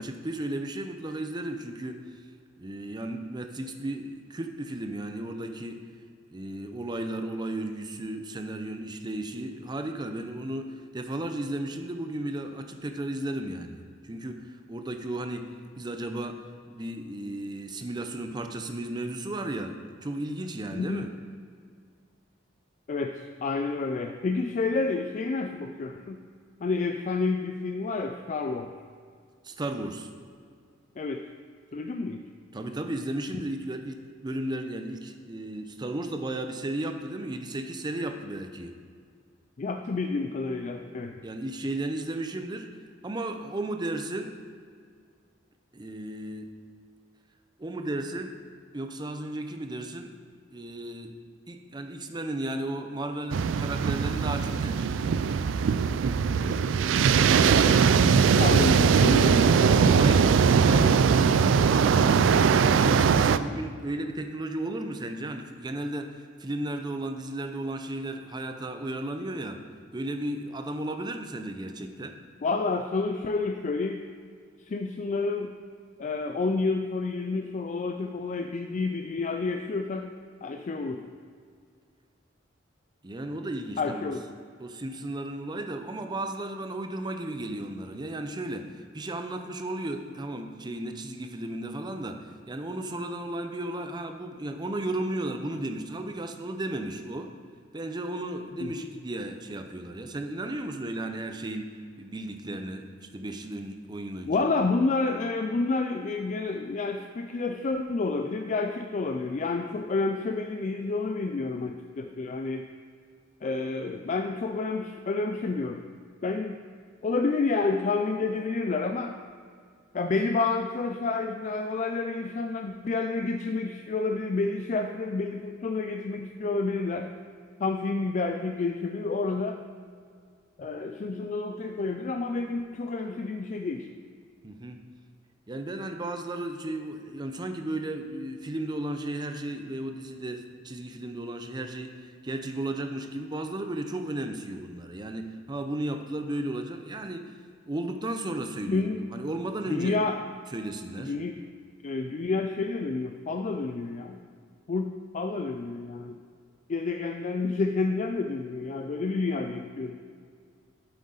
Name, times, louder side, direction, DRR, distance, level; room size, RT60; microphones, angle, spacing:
voice 1, 0.0-2.0 2.6-5.8 6.3-15.5 15.8-21.1 29.4-30.1 32.5-38.7 41.2-42.7 43.0-44.4 45.7-46.5 47.6-48.4 48.7-50.1 50.5-51.1 51.5-55.3 59.9-69.6 69.9-72.1 83.0-84.1 84.6-97.3 97.7-104.5 134.4-134.8 135.5-147.3 147.7-150.0 150.5-151.1, right 1 dB, 25° right, 6 dB, 0.6 m, -34 dB
voice 2, 20.7-21.1 22.9-26.2 26.6-28.7 31.0-31.2 31.7-32.2 39.6-41.1 56.9-57.8 58.4-60.2 72.4-74.0 74.6-75.6 76.0-80.1 80.4-81.1 83.8-84.2 98.6-98.9 104.3-112.6 113.4-115.8 116.2-116.6 117.0-119.2 119.9-127.1 127.6-129.6 130.6-133.9 148.7-149.1 149.7-150.2 151.0-151.4 151.8-154.2 154.7-156.2 156.7-160.0, left 3 dB, 40° left, 6 dB, 0.4 m, -29 dB
sound 1, 53.3-63.4, right 6 dB, 85° right, 0.3 m, -21 dB
8.5 x 8.0 x 3.9 m, 2.1 s
head